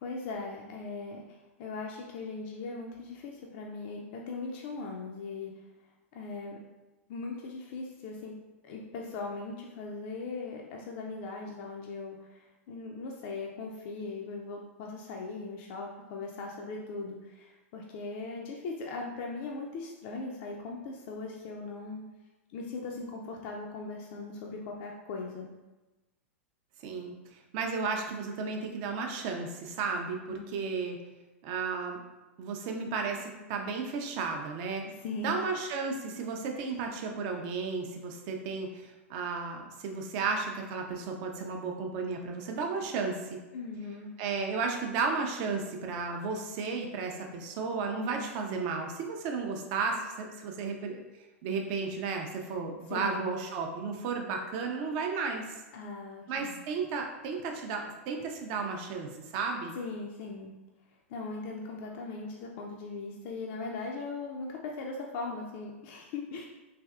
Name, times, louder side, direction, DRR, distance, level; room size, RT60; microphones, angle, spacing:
voice 1, 0.0-5.5 6.1-6.6 7.1-8.4 8.6-22.0 22.5-25.5 30.3-30.5 34.8-35.4 36.6-36.8 43.5-44.1 47.9-48.3 52.9-53.2 55.7-56.6 59.8-60.5 61.1-66.4, left 3 dB, 50° left, 0 dB, 0.3 m, -39 dB
voice 2, 26.8-31.0 31.4-32.0 32.4-34.8 35.2-43.4 44.2-51.0 51.4-55.6 56.3-59.8, right 4 dB, 45° right, 2 dB, 0.4 m, -33 dB
3.3 x 2.6 x 2.3 m, 1.1 s
hypercardioid pair, 100°, 7 cm